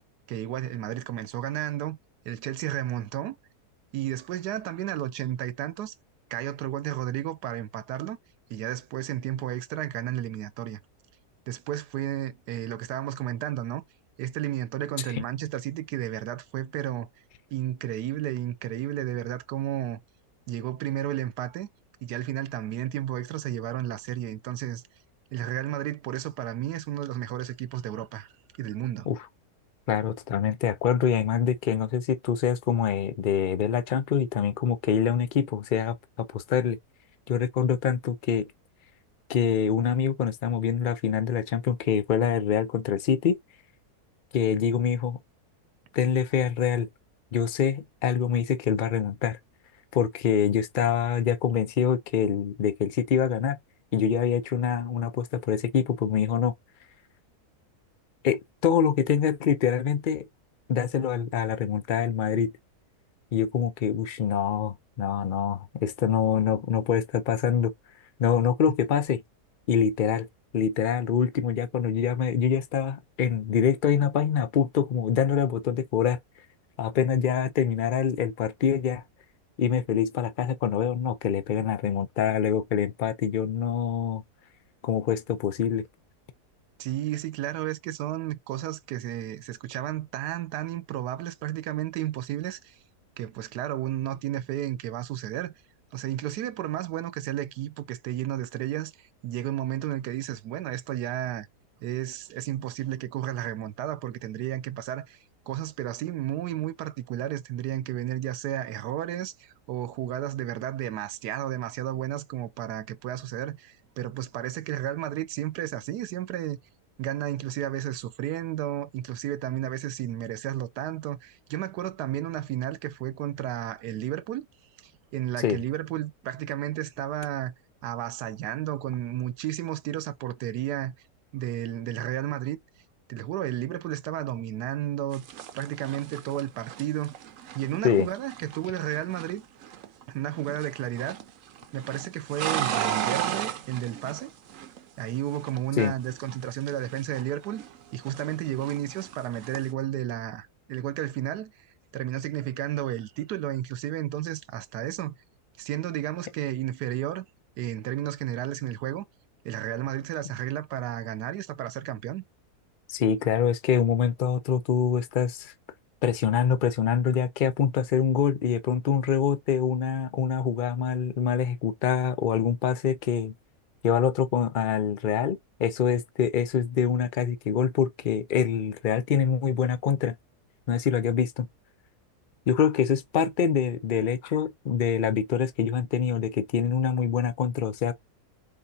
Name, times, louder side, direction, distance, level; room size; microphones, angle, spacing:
voice 1, 0.3-2.0 2.3-3.4 3.9-5.9 6.3-8.2 8.5-10.8 11.5-13.8 14.2-17.1 17.5-20.0 20.5-21.7 22.0-24.8 25.3-28.3 28.6-29.1 86.8-92.8 93.2-95.5 95.9-101.5 101.8-105.2 105.5-116.6 117.0-124.5 124.8-127.5 127.8-130.9 131.3-132.6 133.1-135.2 135.5-137.2 137.5-139.4 140.1-141.2 141.7-144.3 145.0-147.6 147.9-151.5 151.9-155.2 155.6-157.3 157.6-159.1 159.4-162.2, right 13 dB, 90° right, 1.2 m, -32 dB
voice 2, 29.9-36.8 37.3-38.5 39.3-43.4 44.3-45.2 45.9-46.9 47.3-49.4 49.9-53.6 53.9-56.5 58.2-60.3 60.7-62.5 63.3-67.7 68.2-69.2 69.7-70.3 70.5-76.2 76.8-79.0 79.6-84.2 84.8-85.8 125.4-125.6 137.8-138.1 145.8-145.9 162.9-165.5 166.0-173.3 173.8-180.1 180.7-181.5 182.5-187.9, left 8 dB, 65° left, 0.5 m, -25 dB
sound 1, 135.1-140.0 140.3-141.3 141.6-145.0 145.3-147.8 148.0-149.7, right 10 dB, 65° right, 0.9 m, -35 dB
4.4 x 3.5 x 2.7 m
omnidirectional pair, 1.7 m